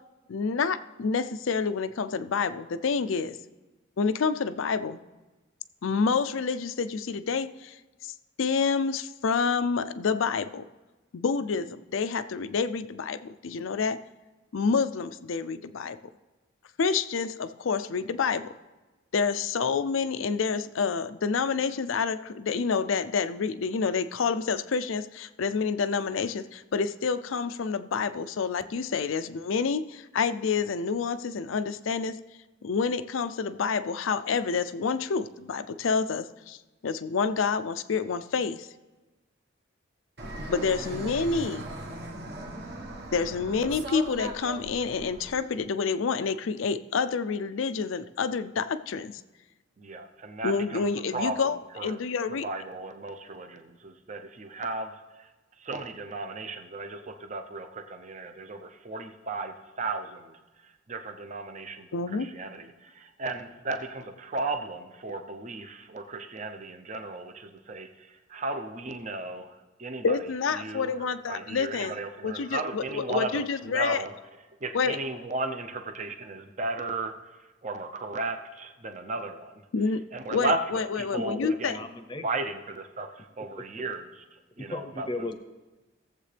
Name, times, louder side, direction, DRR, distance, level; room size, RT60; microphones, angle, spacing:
voice 1, 0.3-3.4 4.0-5.0 5.8-8.1 8.4-10.6 11.1-14.0 14.5-16.0 16.8-18.5 19.1-32.2 32.6-36.6 36.8-38.7 40.5-41.7 43.1-49.2 50.4-52.4 61.9-62.3 70.0-72.0 72.2-74.0 74.7-75.0 79.7-80.0 80.3-81.8, left 5 dB, 80° left, 12 dB, 0.5 m, -28 dB
Fixed-wing aircraft airplane, 40.2-45.3, right 1 dB, 55° right, 1.3 m, -38 dB
voice 2, 49.8-50.9 51.1-52.0 52.4-55.3 55.6-70.2 70.6-74.1 74.6-77.1 77.6-79.6 80.1-81.9 82.2-85.3, right 2 dB, 35° right, 6 dB, 0.7 m, -35 dB
voice 3, 81.3-82.3 84.7-85.3, left 2 dB, 25° left, 9 dB, 0.7 m, -35 dB
18.0 x 7.5 x 3.3 m, 1.2 s
head